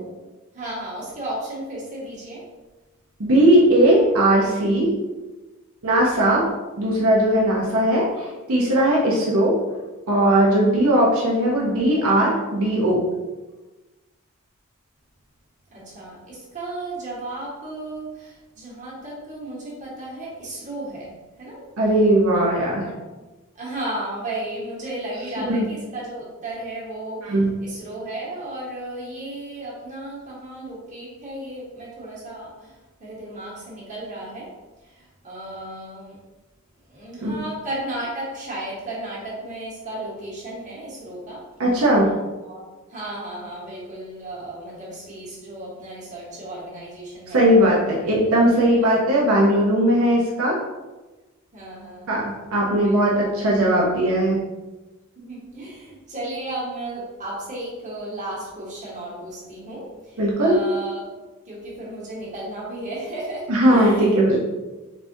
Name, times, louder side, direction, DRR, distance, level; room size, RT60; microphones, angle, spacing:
voice 1, 0.5-2.5 15.7-21.1 21.4-21.7 22.3-23.0 23.5-34.5 34.8-36.2 36.8-41.5 42.4-48.1 48.7-48.9 51.5-52.3 52.8-53.3 55.1-61.1 61.4-64.4, right 1 dB, 35° right, -6 dB, 1.3 m, -34 dB
voice 2, 3.2-4.9 5.8-6.5 6.8-9.6 10.1-13.1 21.8-22.8 25.4-25.6 27.2-27.5 37.2-37.3 41.6-42.1 47.3-50.6 52.1-54.4 60.2-60.6 63.5-64.4, right 1 dB, 75° right, -3 dB, 0.8 m, -18 dB
4.1 x 3.4 x 2.7 m, 1.2 s
head